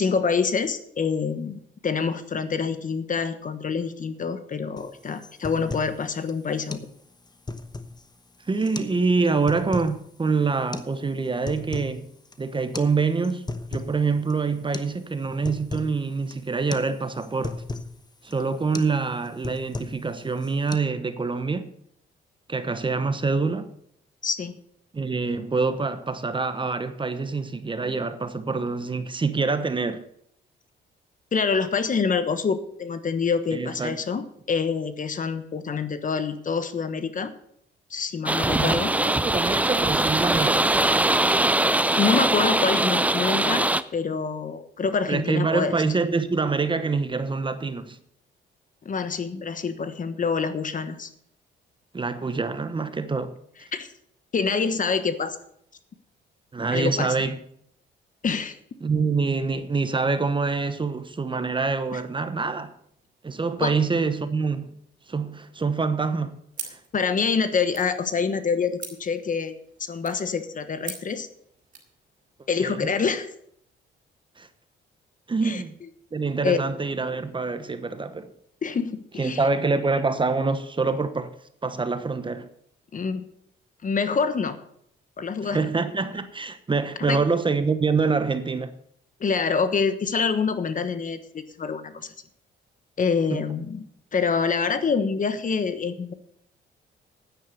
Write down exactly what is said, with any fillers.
cinco países, eh, tenemos fronteras distintas y controles distintos, pero está, está bueno poder pasar de un país a otro. Sí, y ahora con, con la posibilidad de que, de que hay convenios, yo por ejemplo hay países que no necesito ni, ni siquiera llevar el pasaporte, solo con la, la identificación mía de, de Colombia, que acá se llama cédula. Sí. Eh, puedo pa pasar a, a varios países sin siquiera llevar pasaporte, o sea, sin siquiera tener. Claro, los países del Mercosur, tengo entendido que sí, pasa exacto. eso, eh, que son justamente todo, el, todo Sudamérica, si mal no recuerdo. No me acuerdo cuál es nunca, pero creo que Argentina. Es que hay varios países ser. de Sudamérica que ni siquiera son latinos. Bueno, sí, Brasil, por ejemplo, o las Guyanas. Las Guyanas, más que todo. Que nadie sabe qué pasa. Nadie Algo sabe, ni, ni, ni sabe cómo es su, su manera de gobernar, nada. Esos países son, son, son fantasmas. Para mí hay una teoría, o sea, hay una teoría que escuché que son bases extraterrestres. Elijo creerla. Sería interesante eh, ir a ver para ver si es verdad, pero quién sabe qué le puede pasar a uno solo por pa pasar la frontera. Mejor no, por las dudas. Me, mejor lo seguimos viendo en Argentina. Claro, o que, que salga algún documental de Netflix o alguna cosa así. Eh, pero la verdad que un viaje es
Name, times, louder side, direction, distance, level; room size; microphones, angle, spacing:
voice 1, 0.0-6.8 24.2-24.6 31.3-37.3 37.9-38.9 42.0-45.7 48.8-51.1 53.7-53.9 54.3-55.4 56.7-57.1 58.2-58.6 61.9-62.0 63.6-63.7 66.9-69.5 69.8-71.3 72.5-73.3 75.4-75.6 76.4-76.6 78.6-79.4 82.9-83.2 83.8-84.6 85.2-85.6 87.0-87.2 89.2-92.1 93.0-96.1, left 5 dB, 40° left, 1.2 m, -26 dB
sound 1, 4.8-4.9 5.2-6.0 6.3-6.4 6.7-6.9 7.3-8.0 8.6-9.0 9.3-9.9 10.7-10.9 11.3-12.0 12.3-12.4 12.8-12.9 13.2-14.0 14.3-14.4 14.7-15.0 15.2-15.9 16.3-16.5 16.7-16.9 17.2-17.9 18.3-18.5 18.7-19.0 19.3-20.1 20.4-20.8, left 3 dB, 20° left, 1.0 m, -35 dB
voice 2, 8.5-12.1 12.4-13.4 13.7-17.6 18.2-21.7 22.5-23.7 24.9-30.0 33.5-34.0 38.5-40.8 45.1-48.0 51.9-53.3 56.5-57.4 58.8-62.7 63.2-64.7 65.1-66.4 66.6-66.8 72.6-72.9 74.4-74.5 75.3-75.8 76.1-78.3 79.2-81.3 81.6-82.5 85.4-88.7 93.3-93.4, right 4 dB, 25° right, 1.0 m, -26 dB
sound 2, 38.3-43.8, right 1 dB, 5° right, 0.5 m, -22 dB
sound 3, 66.5-71.9, right 4 dB, 40° right, 4.3 m, -43 dB
9.8 x 9.5 x 6.8 m
cardioid pair, 90°, 20 cm